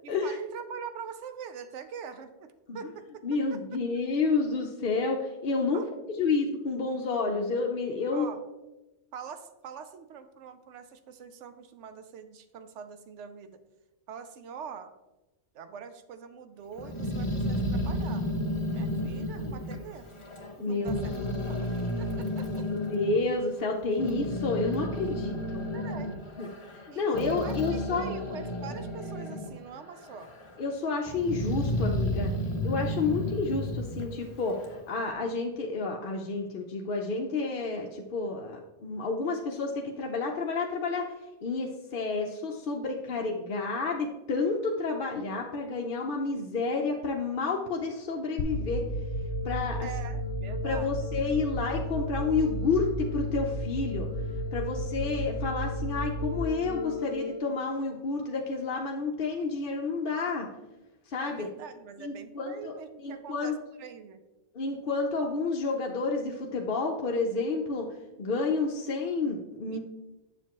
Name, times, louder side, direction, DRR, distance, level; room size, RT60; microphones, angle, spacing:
voice 1, 0.0-3.6 5.7-5.9 8.1-8.4 9.1-13.6 14.1-14.9 15.5-18.3 18.7-20.2 20.6-21.1 21.4-22.7 25.7-26.2 26.9-30.3 49.8-51.1 61.2-64.2 69.7-69.8, right 7 dB, 90° right, 9 dB, 1.0 m, -44 dB
voice 2, 3.2-5.8 6.2-8.3 20.6-21.0 22.7-25.4 26.4-28.0 30.6-32.3 32.6-41.1 41.4-48.9 49.4-49.9 50.6-54.1 54.5-60.5 61.1-61.5 62.0-62.7 63.0-63.5 64.5-67.9 68.2-69.8, left 4 dB, 55° left, 0 dB, 0.8 m, -30 dB
Growling, 16.8-20.5 20.8-23.2 23.7-29.6 29.9-30.6 31.1-34.8, left 1 dB, 30° left, 0.9 m, -32 dB
sound 1, 48.4-57.4, equal, 85° left, 1.0 m, -33 dB
7.9 x 7.1 x 3.0 m, 1.0 s
omnidirectional pair, 1.2 m